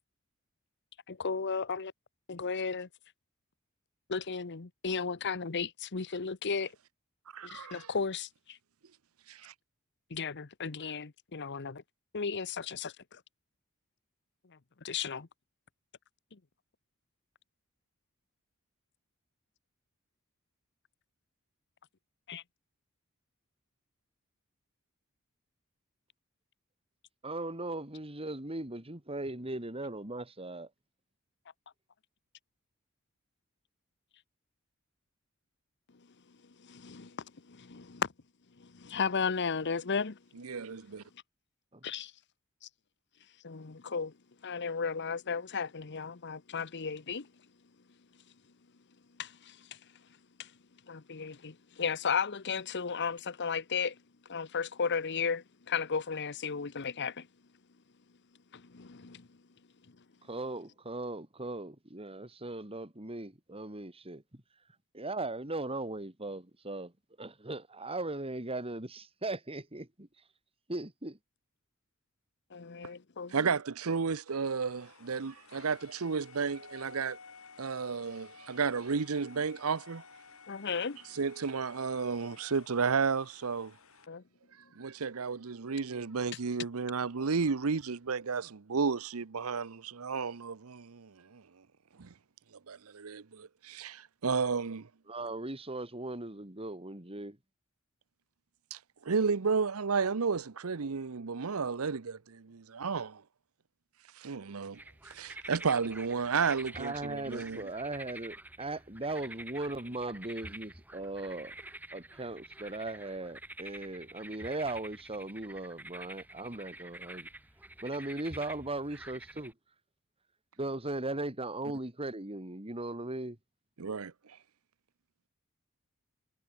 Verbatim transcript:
Okay, cool. Well, I'm gonna go ahead and look in and see what kind of dates we could look at. And of course, together again, you know, another meeting, such and such additional. I don't know if it's just me, but you fading in and out on my side. How about now? That's better? Yeah, that's better. Mm, cool. I didn't realize that was happening, y'all. My my B A D. My B A D. Yeah, so I'll look into um something like that um first quarter of the year. Kind of go from there and see what we can make happen. Cold, cold, cold. Yeah, that sound dope to me. I mean, shit. Yeah, I already know what I'm waiting for, so I really ain't got nothing to say. All right, cool. I got the truest uh that I got the truest bank, and I got uh I got a Regions Bank offer mm-hmm. sent to my um sent to the house. So mm-hmm. I'm gonna check out what this Regions Bank is, man. I believe Regions Bank got some bullshit behind them, so I don't know if I don't know about none of that, but um uh, Resource One is a good one, G. Really, bro? I like. I know it's a credit union, but my lady got that bitch. I don't. I don't know. That's probably the one I look into. I had it. For, I had it. I, that was one of my business uh accounts that I had, and I mean they always showed me love, Brian. I'm not gonna hurt you, but I mean it's all about research too. You know what I'm saying? That ain't the only credit union. You know what I mean? Right.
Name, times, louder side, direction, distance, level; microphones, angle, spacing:
voice 1, 1.1-1.9 2.3-2.9 4.1-6.7 7.4-8.6 10.1-11.8 12.1-13.2 14.8-15.3 22.3-22.4 36.6-38.1 38.6-40.2 41.8-42.1 43.4-44.1 44.4-47.3 49.2-49.7 50.4-50.5 50.9-54.0 54.3-57.3 58.5-59.3 72.5-73.5 80.5-81.0 84.1-84.2, left 5 dB, 55° left, 0.9 m, -35 dB
voice 2, 7.3-7.9 9.3-9.5 40.4-41.0 73.3-77.2 77.6-80.0 81.1-83.7 84.8-91.4 92.0-92.1 92.7-94.9 98.7-103.2 104.1-107.7 123.8-124.4, right 5 dB, 90° right, 0.8 m, -33 dB
voice 3, 27.2-30.7 41.7-41.8 60.3-64.4 64.9-66.9 67.2-70.1 70.7-71.2 95.1-97.4 106.7-111.5 111.9-117.3 117.8-119.5 120.6-123.4, right 2 dB, 25° right, 3.5 m, -38 dB
hydraulic lifter up, 74.3-84.1, left 5 dB, 70° left, 5.2 m, -55 dB
sound 1, 104.7-119.5, right 1 dB, 10° right, 7.3 m, -48 dB
head